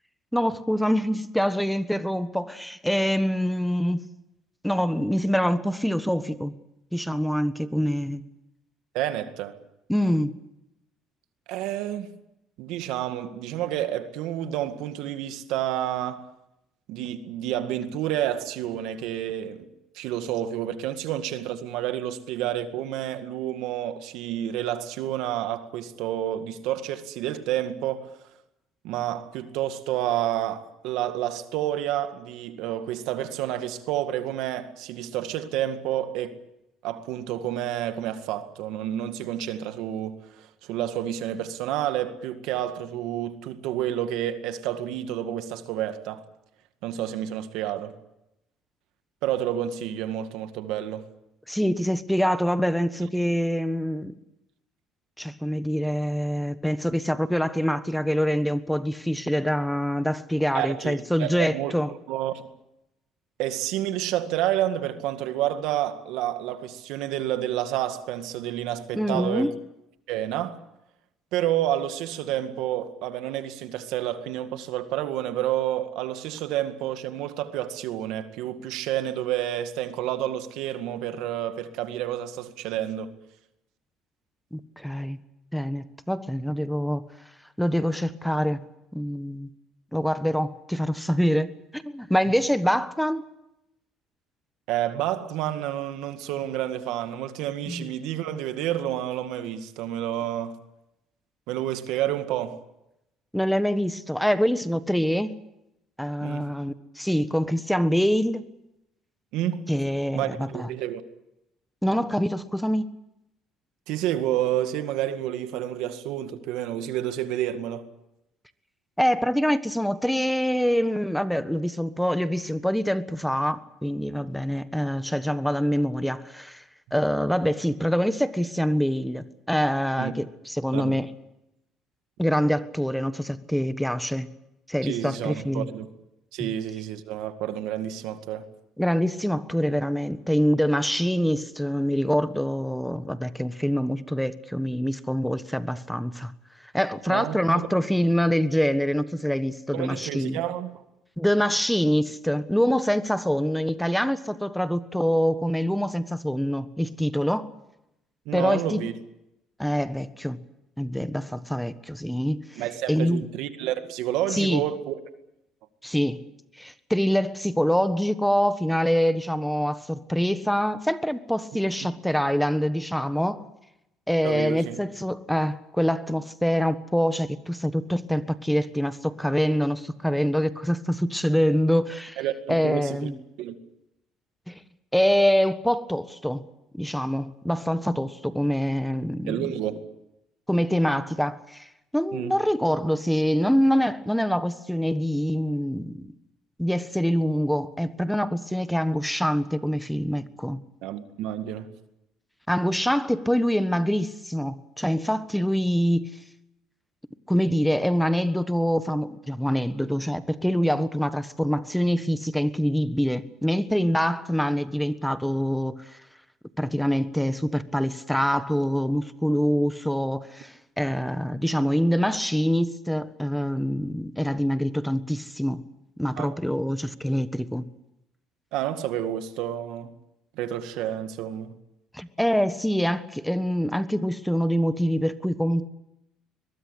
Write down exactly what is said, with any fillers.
No, scusa, mi dispiace che interrompo. Ehm, no, mi sembrava un po' filosofico, diciamo anche come... Tenet. Mm, Eh, diciamo, diciamo che è più da un punto di vista di, di avventura e azione che filosofico, perché non si concentra su magari lo spiegare come l'uomo si relaziona a questo distorcersi del tempo, ma piuttosto a la, la storia di eh, questa persona che scopre come si distorce il tempo e appunto come, come ha fatto. Non, non si concentra su- sulla sua visione personale, più che altro su tutto quello che è scaturito dopo questa scoperta. Non so se mi sono spiegato, però te lo consiglio, è molto molto bello. sì, ti sei spiegato, vabbè, penso che... mm, cioè, come dire, penso che sia proprio la tematica che lo rende un po' difficile da, da spiegare, Eh cioè il sì, è, è soggetto. molto... È simile Shutter Island per quanto riguarda la, la questione del- della suspense, dell'inaspettato del colpo Mm. di scena, però allo stesso tempo, vabbè, non hai visto Interstellar, quindi non posso fare il paragone, però allo stesso tempo c'è molta più azione, più, più scene dove stai incollato allo schermo per, per capire cosa sta succedendo. Ok, Tenet, va bene, lo devo, lo devo cercare. Mm, lo guarderò, ti farò sapere. Ma invece Batman? Eh, Batman non, non sono un grande fan, molti miei amici mi dicono di vederlo, ma non l'ho mai visto, me lo, me lo vuoi spiegare un po'? Non l'hai mai visto? Eh, quelli sono tre. Mm. Ehm, sì, con Christian Bale, Mm? Vai, che vabbè, ti seguo. non ho capito, scusami. Ti seguo, se magari mi volevi fare un riassunto più o meno, così vedo se vedermelo. Eh, praticamente sono tre, mh, vabbè, l'ho visto un po', li ho visti un po' di tempo fa, quindi va bene, eh, cioè diciamo vado a memoria. Eh, vabbè, sì, il protagonista è Christian Bale, eh, Mm. che secondo me Bello. grande attore, non so se a te piace, se hai visto Sì, sì, altri sono film. d'accordo. Sì, sì, sì, sì, sono d'accordo, un grandissimo attore. Grandissimo attore veramente. In The Machinist eh, mi ricordo, vabbè, che è un film molto vecchio, mi, mi sconvolse abbastanza. Eh, fra Eh, l'altro è un altro film del genere, non so se l'hai visto, The come hai detto che si Machine. chiama? The Machinist, l'uomo senza sonno. In italiano è stato tradotto come l'uomo senza sonno, il titolo, No, però il non l'ho titolo visto. è vecchio, è ve- abbastanza vecchio, sì. Ma è E sempre sul il- thriller psicologico sì, oppure... sì, thriller psicologico, finale diciamo a sorpresa, sempre un po' stile Shutter Island, diciamo, eh, Capito, nel sì. senso, eh, quell'atmosfera un po', cioè che tu stai tutto il tempo a chiederti ma sto capendo, non sto capendo, che cosa sta succedendo. Hai detto un po' questi Eh, film. è un po' tosto, diciamo, abbastanza tosto È come, lungo. come tematica. Non, non Mm. ricordo se non, non è, non è una questione di, di essere lungo, è proprio una questione che è angosciante come film, ecco. Ah, immagino. Angosciante e poi lui è magrissimo, cioè infatti lui, come dire, è un aneddoto, famo- diciamo aneddoto, cioè perché lui ha avuto una trasformazione fisica incredibile, mentre in Batman è diventato praticamente super palestrato, muscoloso, eh, diciamo in The Machinist ehm, era dimagrito tantissimo, ma Ah. proprio, cioè, scheletrico. Ah, non sapevo questo retroscena, insomma. Eh sì, anche, ehm, anche questo è uno dei motivi per cui comunque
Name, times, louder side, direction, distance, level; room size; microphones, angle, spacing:
voice 1, 0.3-4.1 4.6-6.5 6.9-8.2 9.9-10.3 51.5-54.1 55.2-61.9 68.9-69.5 84.5-85.2 85.5-87.0 87.6-88.6 88.9-89.5 89.9-93.3 97.7-97.9 103.3-105.3 106.0-108.4 109.7-110.7 111.8-112.9 119.0-126.6 126.9-131.1 132.2-134.3 134.7-135.7 136.4-136.5 138.8-146.3 146.6-150.4 151.2-157.5 158.3-158.8 159.6-160.4 160.8-162.4 162.9-163.3 164.3-164.6 165.8-166.2 166.6-173.4 174.1-182.2 182.5-183.2 184.5-184.6 184.9-186.4 186.7-189.5 190.5-196.1 196.6-200.6 202.5-206.1 207.3-216.0 216.6-225.6 226.0-227.6 231.9-235.7, equal, ahead, 1.4 m, -25 dB
voice 2, 8.9-9.5 11.5-12.2 12.6-16.3 16.9-19.7 19.9-28.2 28.8-36.4 36.8-46.2 46.8-47.9 49.2-51.0 60.5-61.7 62.1-62.5 63.4-69.5 70.1-70.6 71.3-83.1 94.7-100.5 101.5-102.6 106.2-106.5 109.3-109.8 110.1-111.0 113.9-117.9 130.0-130.1 130.7-131.0 134.8-135.9 136.3-138.5 147.1-147.7 149.7-150.8 158.3-158.9 162.6-165.0 174.2-174.8 182.2-183.1 183.4-183.6 189.3-189.8 192.1-192.3 200.8-201.7 226.2-226.3 228.5-229.9 230.4-231.5, right 12 dB, 80° right, 2.0 m, -29 dB
22.5 x 22.0 x 8.2 m
supercardioid pair, 80°, 0 cm